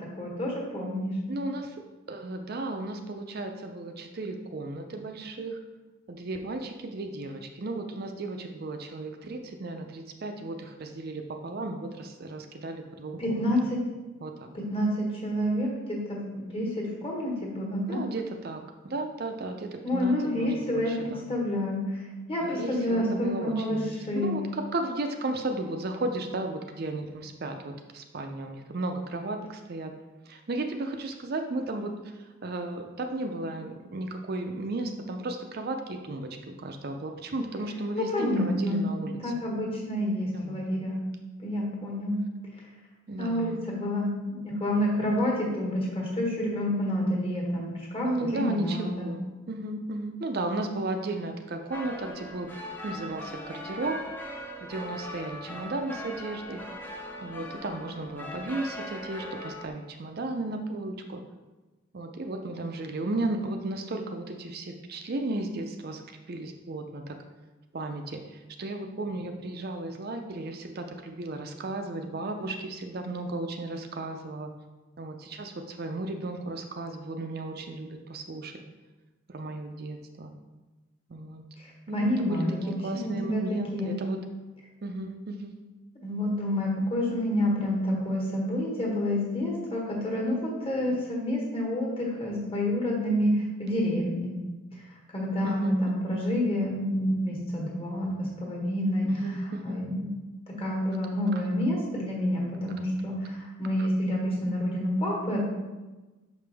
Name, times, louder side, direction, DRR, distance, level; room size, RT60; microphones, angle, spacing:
voice 1, 0.1-1.1 13.2-13.8 14.5-18.0 19.8-22.0 22.3-23.8 24.1-24.4 37.9-38.8 39.2-41.0 41.4-42.2 43.2-49.1 81.9-83.9 86.0-94.3 95.1-99.1 99.6-100.1 100.5-105.4, left 1 dB, 25° left, -2 dB, 1.4 m, -28 dB
voice 2, 1.3-5.6 6.1-13.5 14.2-14.6 17.9-21.3 22.4-29.9 30.3-39.3 40.3-40.6 43.1-43.6 48.0-52.5 52.8-54.0 54.6-56.6 57.2-61.2 61.9-66.0 66.3-67.2 67.7-74.5 75.0-78.6 79.3-80.3 81.1-81.4 81.9-82.5 82.8-84.2 84.8-85.5 90.9-91.0 95.4-95.8 99.1-99.8 103.8-103.9, right 2 dB, 45° right, 5 dB, 0.4 m, -34 dB
sound 1, 51.7-59.7, left 1 dB, 10° left, 0.5 m, -40 dB
6.4 x 5.1 x 3.4 m, 1.2 s
head